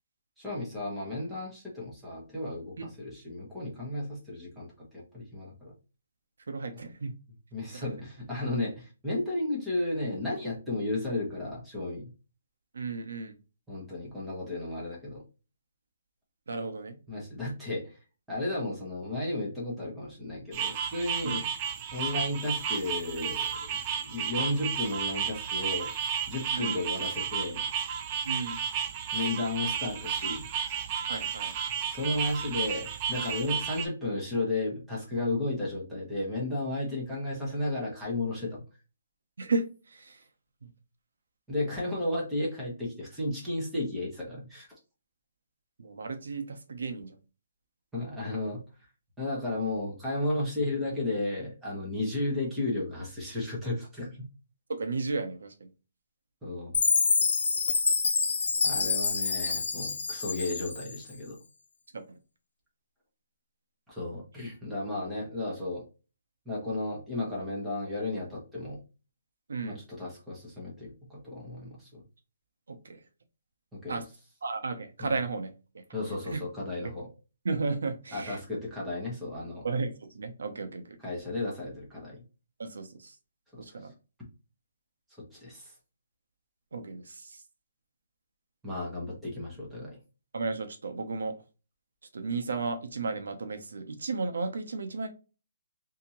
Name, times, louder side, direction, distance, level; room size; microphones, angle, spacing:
voice 1, 0.4-5.7 6.7-6.8 7.5-12.1 13.7-15.2 17.1-18.0 18.3-21.5 21.9-25.9 26.3-27.6 29.1-30.5 31.9-38.6 41.5-44.7 47.9-48.6 49.2-54.3 56.4-56.8 58.6-61.4 63.9-65.8 66.4-68.8 69.6-72.0 73.7-74.0 75.0-75.1 75.9-77.1 78.1-79.7 81.0-82.2 83.5-83.7 85.2-85.7 88.6-90.0, left 2 dB, 5° right, 1.0 m, -33 dB
voice 2, 6.5-7.1 7.8-7.9 12.7-13.3 16.5-17.0 21.2-21.4 26.5-26.8 28.2-28.6 31.1-31.5 39.4-40.2 40.6-40.7 41.7-41.9 45.8-47.2 54.7-55.7 61.9-62.2 69.5-69.8 72.7-73.0 73.9-74.0 74.4-75.8 76.3-76.4 77.4-78.4 79.6-81.0 82.6-83.2 83.6-83.9 86.7-87.4 90.3-91.3 92.1-95.1, right 3 dB, 80° right, 0.8 m, -34 dB
sound 1, 20.5-33.9, right 7 dB, 20° right, 0.3 m, -32 dB
Chime, 56.7-61.0, left 4 dB, 65° left, 0.9 m, -27 dB
3.4 x 2.8 x 2.9 m
hypercardioid pair, 175°, 0 cm